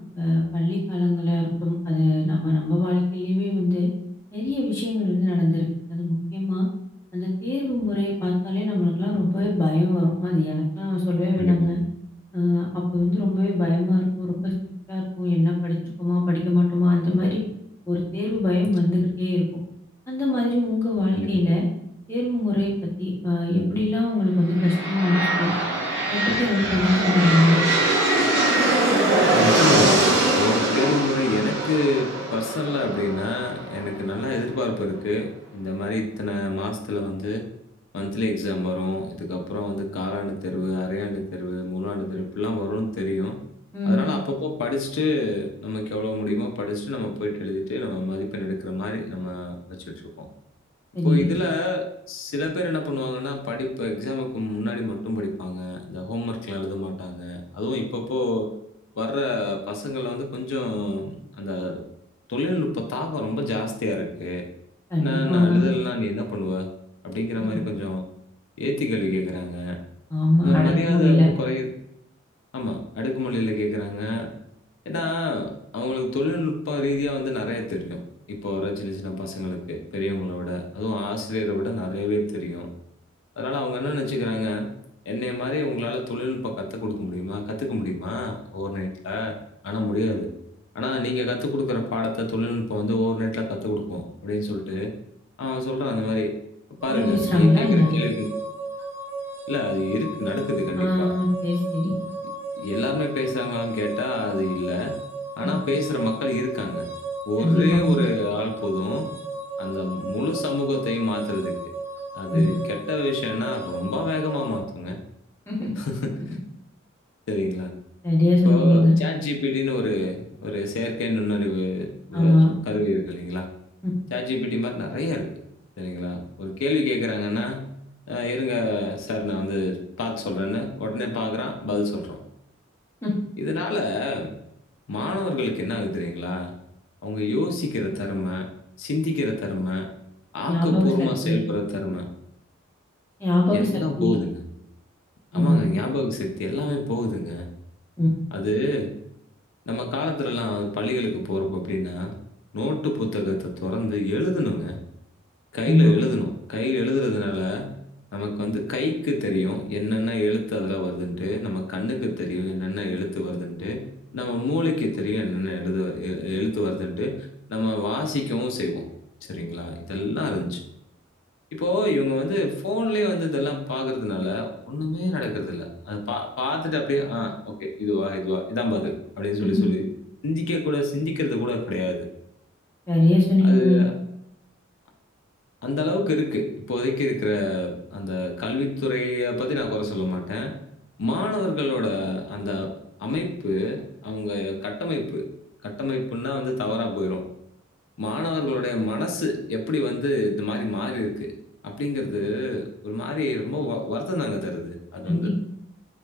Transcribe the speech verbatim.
இப்ப பள்ளி காலங்களா இருக்கட்டும், அது நம்ம நம்ம வாழ்க்கையிலயுமே வந்து நெறைய விஷயங்கள் வந்து நடந்திருக்கு. அது முக்கியமா அந்த தேர்வு முறை பார்த்தாலே நம்மளுக்கெல்லாம் ரொம்பவே பயம் வரும். அது எனக்கெல்லாம் சொல்லவே வேணாங்க. கண்டிப்பா. அ அப்போ வந்து ரொம்பவே பயமா இருக்கும். ரொம்ப ஸ்ட்ரிக்ட்டா இருக்கும். என்ன படிச்சிருக்கோமா? படிக்க மாட்டோமா? அந்த மாரி ஒரு தேர்வு பயம் வந்துகிட்டே இருக்கும். அந்த மாதிரி உங்க கண்டிப்பா. வாழ்க்கையில தேர்வு முறை பத்தி அ எப்படிலாம் உங்களுக்கு வந்து கஷ்டமா இருந்துச்சு? அத பத்தி வந்து பகிர்ந்துக்க முடியுமா? நிச்சயமா. இப்போ தேர்வுமுறை எனக்கு பர்சனலா எப்படின்னா, எனக்கு நல்ல எதிர்பார்ப்பு இருக்கு. இந்த மாரி இத்தன மாசத்துல வந்து மந்த்லி எக்ஸாம் வரும். இதுக்கப்புறம் வந்து காலாண்டு தேர்வு, அரையாண்டு தேர்வு, முழாண்டு தேர்வு இப்படிலாம் வரும்னு தெரியும். ம். அதனால அப்பப்போ படிச்சுட்டு நமக்கு எவ்வளோ முடியுமோ படிச்சுட்டு நம்ம போயிட்டு எழுதிட்டு நம்ம மதிப்பெண் எடுக்கிற மாரி நம்ம வச்சுட்டுருக்கோம். இப்போ சரிங்க. இதுல சில பேர் என்ன பண்ணுவாங்கன்னா, படிப்பு எக்ஸாமுக்கு முன்னாடி மட்டும் படிப்பாங்க. இந்த ஹோம் ஒர்க்லாம் எழுத மாட்டாங்க. அதுவும் இப்பப்போ வர்ற பசங்கள்ல வந்து கொஞ்சம் அந்த தொழில்நுட்ப தாக்கம் ரொம்ப ஜாஸ்தியா இருக்கு. "என்ன நான் கண்டிப்பாங்க. எழுதலன்னா நீ என்ன பண்ணுவ?" அப்படிங்கிற மாரி ம். கொஞ்சம் ஏத்தி கேள்வி கேட்குறாங்க. ஆமா. அ மரியாதை அடக்குமுறையில. வந்து குறையுது. ஆமா. அடுக்குமொழியில கேட்குறாங்க. ஏன்னா, அவங்களுக்கு தொழில்நுட்ப ரீதியா வந்து நெறைய தெரியும். இப்போ வர சின்ன சின்ன பசங்களுக்கு, பெரியவங்கள விட. அதுவும் ஆசிரியர விட நெறையவே தெரியும். அதனால அவங்க என்ன நெனச்சுக்கிறாங்க, என்னைய மாரி உங்களால தொழில்நுட்பம் கத்துக் குடுக்க முடியுமா? கத்துக்க முடியுமா? ஓவர் நைட்ல? ஆனா முடியாது. ஆனா நீங்க கத்துக் குடுக்குற பாடத்த தொழில்நுட்பம் வந்து ஓவர் நைட்ல கத்துக் குடுக்கும். அப்படின்னு சொல்லிட்டு, அவன் சொல்றான் அந்த மாரி. புரிய பாருங்க, நீங்க வச்சுட்டாங்களா கேட்கிற என்ன? கேள்விக்கு இல்ல அது இருக்கு, நடக்குது ஆ கண்டிப்பா. சரி, சரி. எல்லாருமே பேசுறாங்களான்னு கேட்டா, அது இல்ல. ஆனா ம். பேசுற மக்கள் இருக்காங்க. ஒரே கண்டிப்பா, ஒரு கண்டிப்பா. ஆள் போதும், அந்த முழு சமூகத்தையும் மாத்துறதுக்கு. அது ம். கெட்ட விஷயம்னா, ரொம்ப வேகமா மாத்துங்க. சரிங்களா? சரியா இப்போ சொன்னீங்கங்க. ChatGPTன்னு ஒரு ஒரு செயற்கை நுண்ணறிவு அ ஆமா. கருவி இருக்கு இல்லைங்களா? ம். ChatGPT மாரி நெறைய இருக்கு. சரிங்களா? ஒரு கேள்வி கேட்கறாங்கன்னா, அ இருங்க சார் நான் வந்து பார்த்து சொல்றேன்னு, உடனே பார்க்குறான், பதில் சொல்றான். ம். இதனால மாணவர்களுக்கு என்ன ஆகுது தெரியுங்களா? அவங்க யோசிக்கிற திறமை, சிந்திக்கிற திறமை, ஞாபக ஆக்கப்பூர்வமா சக்தி செயல்படுற திறமை ஞாபக எல்லாம் சக்தி. போகுதுங்க. ஆமாங்க. ம். ஞாபக சக்தி எல்லாமே போகுதுங்க. ம். அது நம்ம காலத்துலலாம் பள்ளிகளுக்கு போறப்போ எப்படின்னா, நோட்டு புத்தகத்த தொறந்து எழுதணுங்க. கையில ஆமா. எழுதணும். கையில எழுதுறதுனால நமக்கு வந்து கைக்கு தெரியும். என்னென்ன எழுத்து அதுல வருதுன்ட்டு. நம்ம கண்ணுக்கு தெரியும் என்னென்ன எழுத்து வருதுன்ட்டு. நம்ம மூளைக்கு தெரியும் என்னென்ன எழுது எ எழுத்து வருதுன்ட்டு. நம்ம வாசிக்கவும் செய்வோம். சரிங்களா? இதெல்லாம் இருந்துச்சு. இப்போ இவங்க வந்து ஃபோன்லயே வந்து இதெல்லாம் பார்க்கறதுனால ஒண்ணுமே நடக்கறதில்ல. அத பா பார்த்துட்டு அப்படியே ஆ ஓகே. இதுவா, இதுவா, இதான் பதில் அப்படின்னு சொல்லி ம்ஹ்ம். சொல்லி சிந்திக்க கூட சிந்திக்கிறது கூட கிடையாது. சரியா சொன்னீங்கங்க. அது அந்த அளவுக்கு இருக்கு. இப்போதைக்கு இருக்கிற அந்த கல்வித்துறைய பத்தி நான் குறை சொல்ல மாட்டேன். மாணவர்களோட அந்த அமைப்பு, அவங்க கட்டமைப்பு கட்டமைப்புன்னா வந்து தவறா போயிரும். மாணவர்களுடைய மனசு எப்படி வந்து இந்த மாரி மாறியிருக்கு அப்படிங்கிறது ஒரு மாரி ரொம்ப வ வருத்தம் தாங்க தருது. அது வந்து கண்டிப்பா.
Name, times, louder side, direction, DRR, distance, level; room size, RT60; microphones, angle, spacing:
voice 1, 0.2-3.9 4.3-6.7 7.1-11.8 12.3-14.5 14.9-17.4 17.9-19.4 20.1-21.6 22.1-25.5 26.1-27.6 43.7-44.0 50.9-51.3 64.9-65.6 70.1-71.3 96.9-98.0 100.8-101.9 105.4-105.5 107.4-108.0 112.3-112.4 115.5-115.7 118.0-118.9 122.1-122.5 133.0-133.1 140.5-141.4 143.2-143.7 144.0-144.2 145.3-145.6 148.0-148.1 155.7-155.9 179.4-179.6 182.9-183.8 205.1-205.3, left 1 dB, 10° left, -5 dB, 0.9 m, -21 dB
voice 2, 11.4-11.7 21.1-21.4 29.3-37.5 37.9-43.4 43.9-50.3 51.0-58.5 58.9-61.8 62.3-64.5 65.0-66.7 67.0-68.0 68.6-69.8 70.4-71.7 72.5-74.3 74.9-78.0 78.3-82.7 83.4-84.7 85.1-89.4 89.6-90.3 90.7-94.9 95.4-96.4 96.8-98.3 99.5-101.1 102.6-105.0 105.4-106.9 107.3-109.1 109.6-111.6 112.1-115.0 115.8-116.2 117.3-117.7 118.4-123.5 124.1-125.3 125.8-127.7 128.1-132.2 133.4-134.3 134.9-136.5 137.0-138.5 138.8-139.9 140.3-142.1 143.5-144.4 145.3-147.5 148.3-148.9 149.7-152.2 152.5-154.8 155.5-157.7 158.1-163.9 164.1-168.8 169.3-170.6 171.5-179.8 180.2-182.1 183.4-183.9 185.6-190.5 191.0-192.7 193.0-195.3 195.6-197.2 198.0-201.3 201.6-205.3, left 2 dB, 75° left, 3 dB, 0.4 m, -27 dB
sound 1, 24.5-34.3, right 1 dB, 55° right, 0.8 m, -22 dB
sound 2, 96.8-114.6, right 3 dB, 10° right, 0.3 m, -34 dB
4.2 x 3.2 x 2.2 m, 0.78 s
head